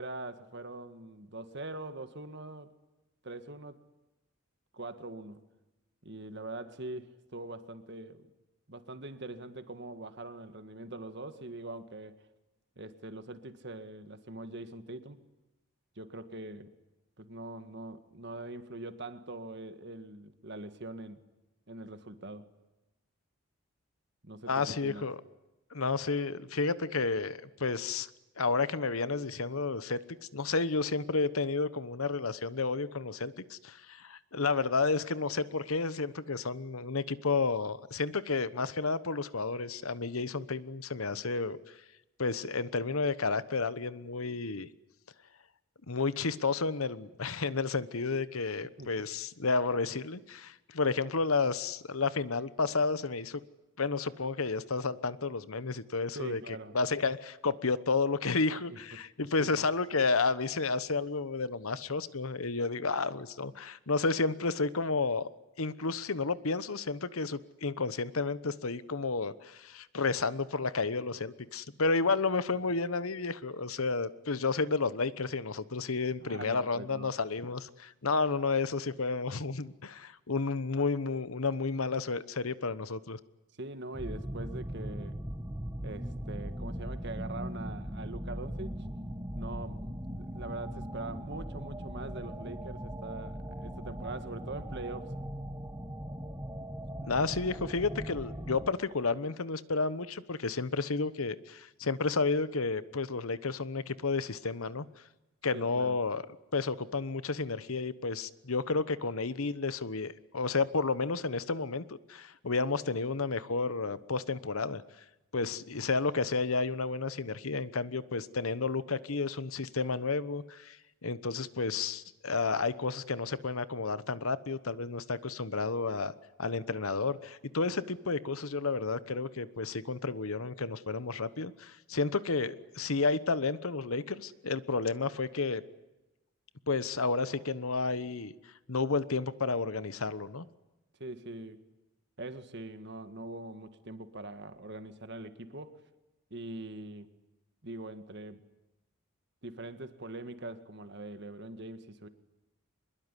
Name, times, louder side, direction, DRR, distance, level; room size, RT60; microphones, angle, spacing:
voice 1, 0.0-2.7 3.2-3.8 4.7-5.4 6.0-8.3 8.7-12.1 12.8-15.2 16.0-16.7 17.2-21.2 21.7-22.4 24.2-25.1 48.8-48.9 56.1-56.7 59.4-59.6 76.2-77.1 83.6-85.2 85.8-88.8 89.3-95.1 105.5-106.0 115.4-115.5 141.0-141.6 142.2-145.8 146.3-147.1 147.6-148.4 149.4-152.1, right 2 dB, 55° right, 10 dB, 1.8 m, -43 dB
voice 2, 24.5-25.2 25.7-28.1 28.4-30.0 30.3-41.6 42.2-44.7 45.9-53.4 53.8-56.4 56.7-65.3 65.6-83.2 97.1-104.9 105.4-106.2 106.5-114.8 115.3-120.8 121.0-126.1 126.4-135.6 136.7-138.3 138.7-140.5, left 4 dB, 80° left, 16 dB, 1.1 m, -31 dB
sound 1, 83.9-98.7, equal, 15° right, 1.5 m, -39 dB
24.5 x 21.5 x 10.0 m, 0.99 s
head